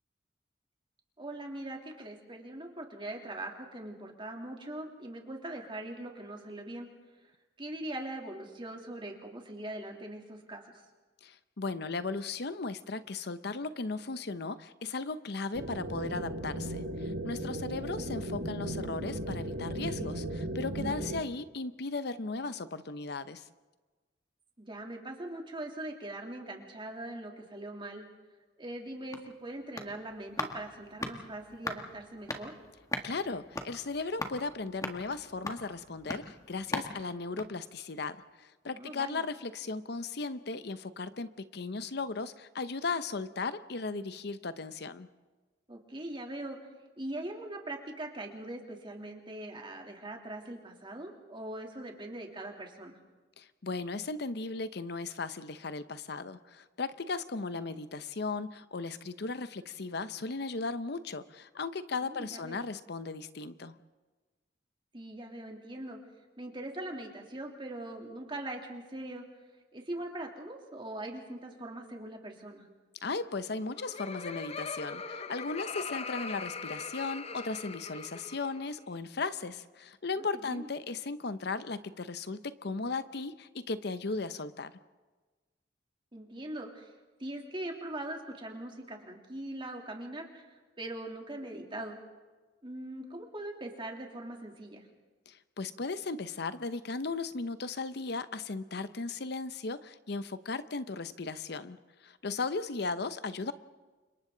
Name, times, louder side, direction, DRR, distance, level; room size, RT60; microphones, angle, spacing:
voice 1, 1.2-6.9 7.6-10.6 24.6-28.0 28.6-32.5 38.7-39.3 45.7-46.6 47.0-53.0 62.0-62.6 64.9-66.0 66.4-69.2 69.7-72.7 80.4-80.7 86.1-86.9 87.2-92.0 92.6-94.8, right 1 dB, 30° right, 1 dB, 3.1 m, -41 dB
voice 2, 11.2-23.4 33.0-45.1 53.4-63.7 73.0-84.7 95.3-101.8 102.0-103.5, left 3 dB, 65° left, 12 dB, 0.8 m, -36 dB
sound 1, 15.5-21.2, right 1 dB, 90° right, 1.8 m, -36 dB
sound 2, 28.7-38.3 38.6-38.7, left 2 dB, 20° left, 1.7 m, -41 dB
Laughter, 73.5-78.7, left 4 dB, 35° left, 0.8 m, -41 dB
30.0 x 26.0 x 3.9 m, 1.3 s
head